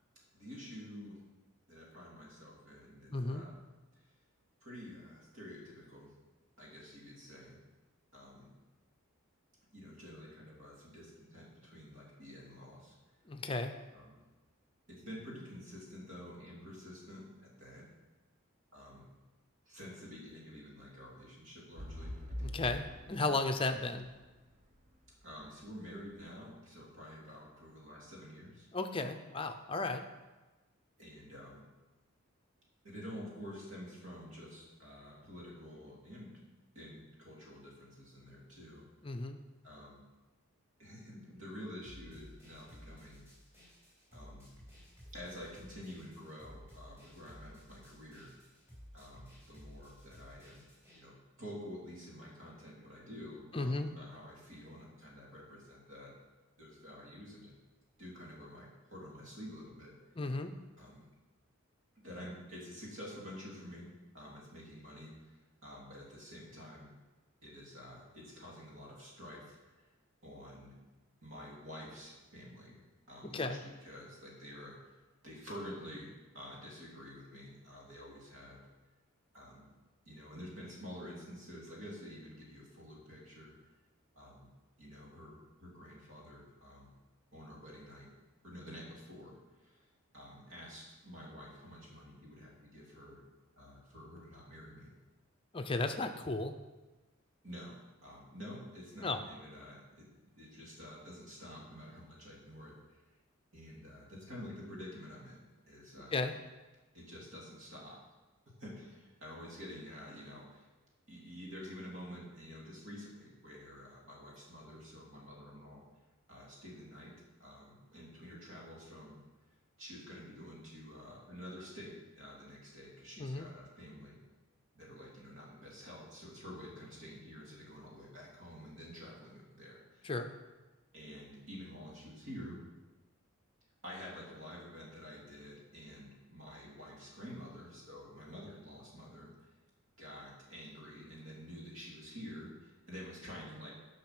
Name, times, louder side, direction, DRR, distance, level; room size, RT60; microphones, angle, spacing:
voice 1, 0.3-1.2 1.7-3.6 3.9-4.1 4.6-6.1 6.6-7.6 8.1-8.5 9.7-12.9 13.9-14.2 14.9-17.9 18.7-19.1 19.7-22.5 23.0-23.6 25.2-28.7 31.0-31.7 32.8-36.4 36.7-38.9 39.6-40.0 40.8-43.2 44.1-44.5 45.1-48.3 48.9-50.6 50.9-56.1 56.6-57.5 58.0-59.9 60.8-61.1 62.0-63.9 64.1-66.9 67.4-69.9 70.2-70.8 71.2-72.8 73.1-74.9 75.2-78.6 79.3-79.7 80.1-83.5 84.1-84.5 84.8-85.3 85.6-86.9 87.3-88.1 88.4-89.9 90.1-93.2 93.6-94.9 95.8-95.9 97.4-103.0 103.5-106.3 106.9-108.0 108.6-110.7 111.1-115.8 116.3-117.1 117.4-119.2 119.8-124.2 124.7-130.1 130.9-132.6 133.8-139.5 140.0-143.7, equal, 60° right, -4 dB, 3.0 m, -49 dB
voice 2, 3.1-3.4 13.3-13.8 22.4-24.1 28.7-30.1 39.0-39.4 53.5-53.9 60.2-60.5 73.3-73.6 95.5-96.6 99.0-99.2 106.1-106.3 123.2-123.5 130.0-130.3, left 3 dB, 25° left, 7 dB, 0.6 m, -34 dB
sound 1, 21.8-25.7 26.2-26.3, equal, 35° right, 0.9 m, -44 dB
sound 2, 41.8-51.0, equal, 10° right, 3.4 m, -56 dB
10.5 x 5.7 x 6.0 m, 1.2 s
head